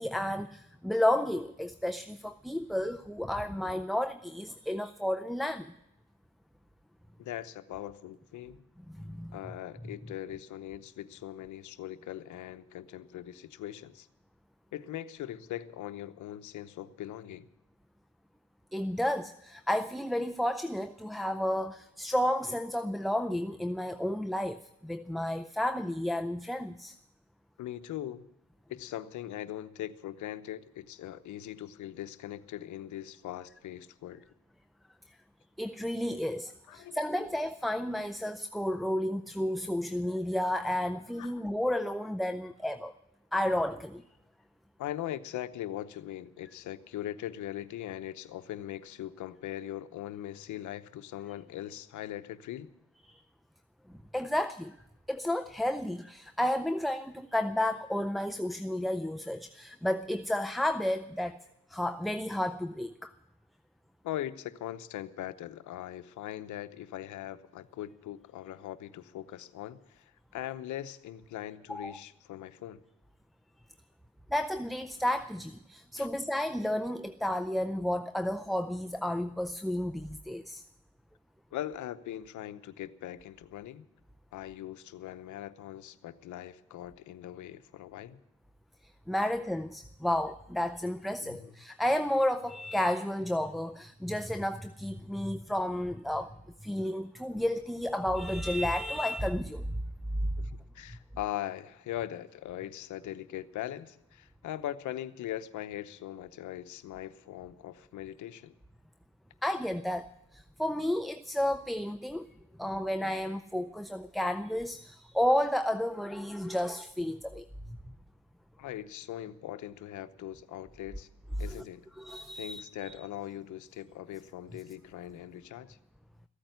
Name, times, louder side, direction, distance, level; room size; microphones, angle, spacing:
voice 1, 0.0-5.7 8.9-9.4 18.7-26.9 35.6-42.9 43.3-44.0 53.1-53.2 54.1-54.8 55.1-61.4 61.7-63.1 71.7-72.0 74.3-80.6 89.1-96.3 96.6-99.8 109.4-112.3 112.6-117.5 121.5-121.6 122.0-123.0, left 1 dB, ahead, 0.4 m, -32 dB
voice 2, 7.2-8.6 9.3-14.1 14.7-17.5 27.6-28.2 28.7-34.2 36.7-37.3 41.2-41.3 44.8-52.7 64.0-72.8 76.0-76.1 81.5-83.9 84.3-88.2 91.2-91.5 100.4-108.5 118.6-121.1 121.4-121.9 122.4-125.8, left 12 dB, 75° left, 0.9 m, -40 dB
14.5 x 8.8 x 9.4 m
cardioid pair, 90°, 30 cm